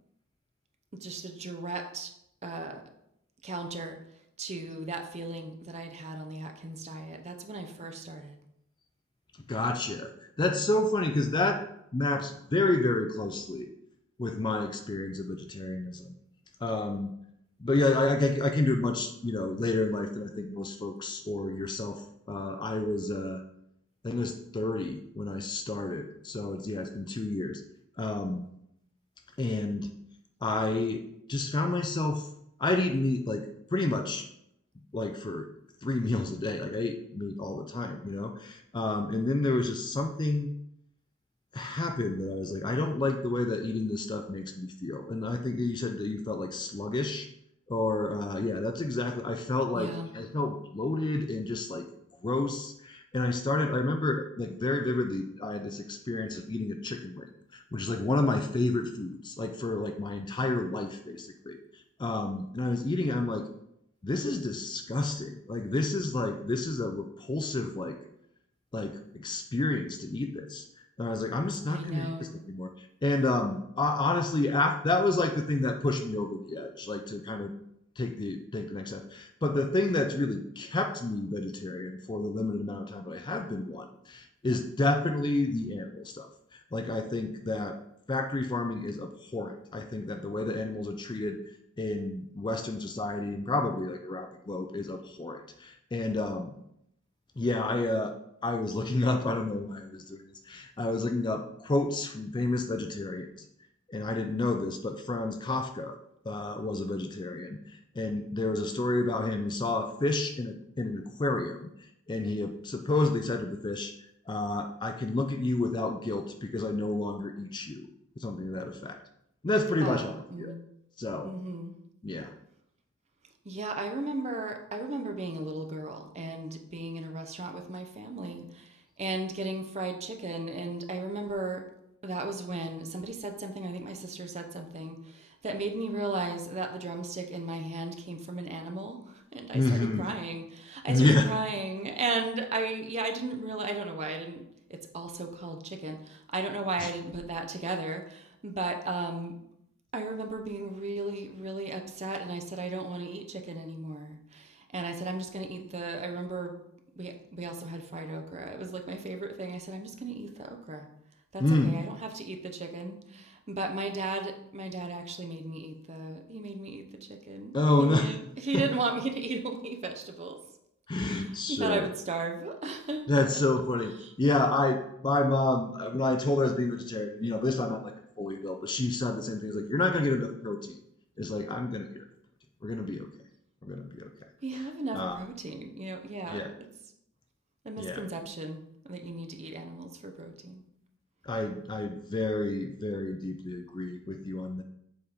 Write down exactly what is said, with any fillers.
just a direct uh, counter to that feeling that I'd had on the Atkins diet. That's when I first started. Gotcha. That's so funny because that maps very, very closely with my experience of vegetarianism. Um, but yeah, I, I, I came to it much, you know, later in life than I think most folks or yourself. Uh, I was, uh, I think I was thirty when I started. So it's, yeah, it's been two years. Um, and I just found myself, I'd eat meat like pretty much like for three meals a day. Like I ate meat all the time, you know? Um, and then there was just something happened that I was like, I don't like the way that eating this stuff makes me feel. And I think that you said that you felt like sluggish or, uh, yeah, that's exactly, I felt like, yeah. I felt bloated and just like gross. And I started, I remember like very vividly, I had this experience of eating a chicken wing, which is like one of my favorite foods, like for like my entire life, basically. Um, and I was eating it, I'm like, this is disgusting. Like, this is like, this is a repulsive, like, like experience to eat this. And I was like, I'm just not going to eat this anymore. And um, honestly, after, that was like the thing that pushed me over the edge, like to kind of take the take the next step. But the thing that's really kept me vegetarian for the limited amount of time that I have been one is definitely the animal stuff. Like, I think that factory farming is abhorrent. I think that the way that animals are treated in Western society and probably like around the globe is abhorrent. And um, yeah, I uh, I was looking up, I don't know why I was doing this. I was looking up quotes from famous vegetarians. And I didn't know this, but Franz Kafka uh, was a vegetarian. And there was a story about him. He saw a fish in, a, in an aquarium. And he supposedly said to the fish, uh, I can look at you without guilt because I no longer eat you. Something to that effect. And that's pretty much how I feel. So, mm-hmm. yeah. Yeah, I remember I remember being a little girl and being in a restaurant with my family and getting fried chicken. And I remember that was when somebody said something, I think my sister said something, that made me realize that the drumstick in my hand came from an animal. And I started mm-hmm. crying. I started yeah. crying. And I, yeah, I didn't realize, I don't know why I didn't, it's also called chicken. I don't know why I didn't put that together. But um, I remember being really, really upset. And I said, I don't want to eat chicken anymore. And I said, I'm just going to eat the, I remember we we also had fried okra. It was like my favorite thing. I said, I'm just going to eat the okra. That's mm. okay. I don't have to eat the chicken. But my dad, my dad actually made me eat the, he made me eat the chicken. Oh, he, no. didn't, he didn't want me to eat only vegetables. He sure. thought I would starve. That's so funny. Yeah, I, my mom, when I told her I was being vegetarian, you know, this time I'm like fully built, but she said the same thing. It's like, you're not going to get enough protein. It's like, I'm going to get enough protein. We're going to be okay. We're going to be okay. We have enough um, protein. You know, yeah, yeah. It's a misconception yeah. that you need to eat animals for protein. I I very, very deeply agree with you on that.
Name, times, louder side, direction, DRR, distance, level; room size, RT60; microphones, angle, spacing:
voice 1, 1.0-2.1 2.4-2.8 3.4-4.0 4.4-8.4 49.7-50.1 71.7-72.3 119.8-120.6 121.2-121.7 123.4-131.6 132.0-144.4 144.7-149.4 149.9-156.6 157.0-160.9 161.3-170.4 171.0-173.4 173.8-174.1 184.4-186.5 187.6-188.6 188.8-190.6, right 2 dB, 30° right, 5 dB, 0.7 m, -36 dB
voice 2, 9.5-10.1 10.4-11.6 11.9-13.7 14.2-16.1 16.6-17.1 17.6-23.4 24.0-27.6 28.0-28.5 29.4-29.9 30.4-31.0 31.3-32.3 32.6-33.4 33.7-34.2 34.9-35.5 35.8-40.5 41.5-47.3 47.7-51.8 52.2-63.5 64.0-68.0 68.7-70.6 71.0-77.5 78.0-87.8 88.1-91.4 91.8-96.6 97.4-98.1 98.4-103.3 103.9-106.0 106.3-113.9 114.3-117.9 118.2-119.0 119.4-120.5 121.0-121.3 122.0-122.3 139.5-140.1 140.9-141.3 146.8-146.9 161.4-161.8 167.5-168.2 168.5-168.7 170.9-171.9 173.1-180.8 181.2-182.0 182.6-183.1 183.6-184.1 184.9-185.2 186.3-186.5 187.8-188.0 191.2-194.6, left 2 dB, 20° left, 6 dB, 0.4 m, -30 dB
7.1 x 3.8 x 4.9 m, 0.76 s
head